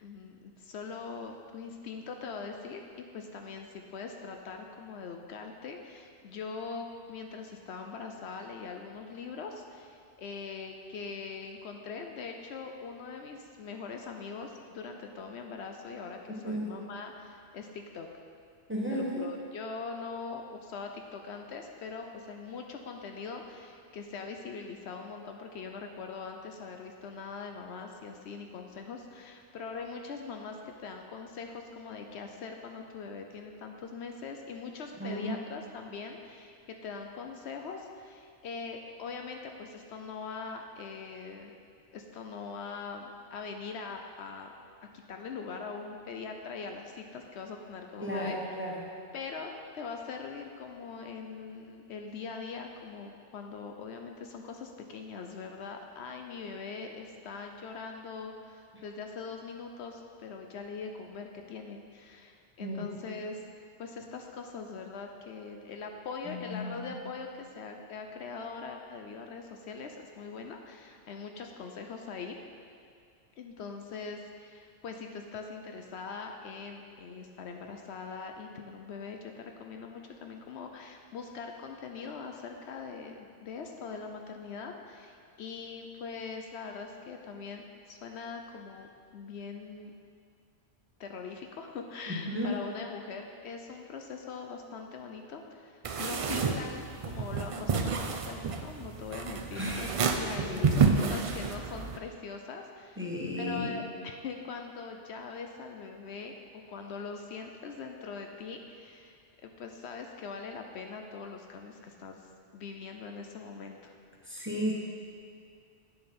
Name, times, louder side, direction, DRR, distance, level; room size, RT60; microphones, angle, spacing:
voice 1, 0.0-18.1 18.9-36.5 36.8-41.5 41.9-44.5 44.9-48.4 49.1-63.4 63.8-72.4 73.4-89.9 91.0-103.1 103.3-112.2 112.5-113.9, left 5 dB, 70° left, 3 dB, 0.9 m, -42 dB
voice 2, 16.3-16.7 18.7-19.2 35.0-35.4 48.0-48.9 58.7-58.8 62.6-62.9 66.3-67.0 92.1-92.5 99.5-99.9 100.5-100.9 103.0-103.8 114.2-114.7, equal, 10° right, -4 dB, 1.1 m, -34 dB
sound 1, 95.8-102.0, right 5 dB, 65° right, 0.3 m, -30 dB
8.8 x 6.8 x 4.2 m, 2.3 s
omnidirectional pair, 1.2 m